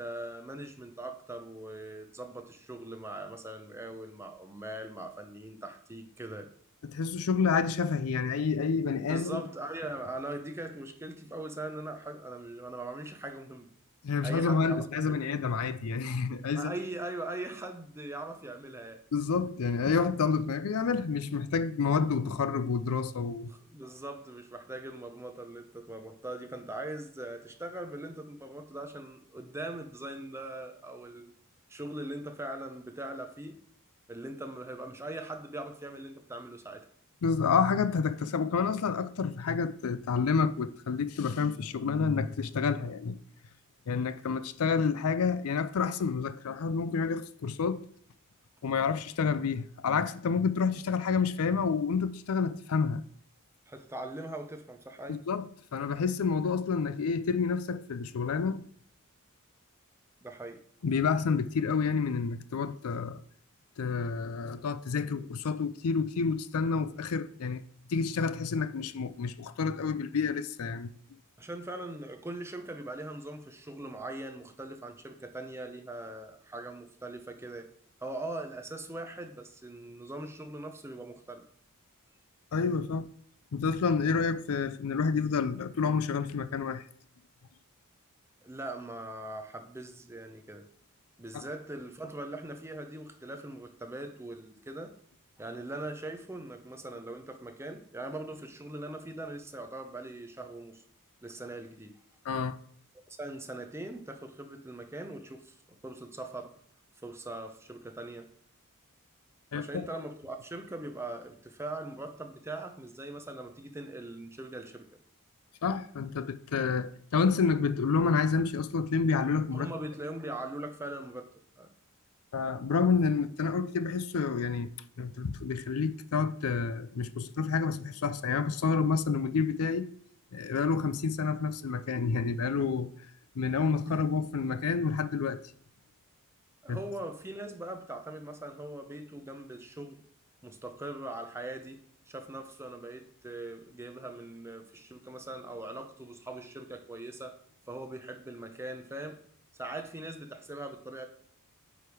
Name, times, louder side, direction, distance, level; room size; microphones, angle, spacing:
voice 1, 0.0-6.5 9.1-13.7 14.2-15.3 16.5-19.0 23.5-31.3 31.7-33.6 34.1-36.9 53.7-55.2 60.2-60.6 71.4-77.7 78.0-81.5 88.4-90.7 91.2-95.0 95.4-100.8 101.2-102.0 103.2-106.5 107.0-108.3 109.5-114.8 119.6-121.3 121.6-121.7 136.6-140.0 140.4-147.4 147.7-149.2 149.6-151.1, right 1 dB, 10° right, 0.7 m, -41 dB
voice 2, 6.9-9.4 14.0-16.7 19.1-23.5 37.2-43.2 43.9-47.8 48.6-53.0 55.1-58.6 60.8-63.2 63.8-67.6 67.9-70.9 82.5-83.1 83.5-86.8 91.3-91.5 102.3-102.6 109.5-109.9 115.6-119.7 122.3-124.7 125.0-129.9 130.3-132.9 133.4-135.4 136.7-136.8, left 5 dB, 70° left, 0.5 m, -29 dB
8.9 x 3.5 x 4.8 m
head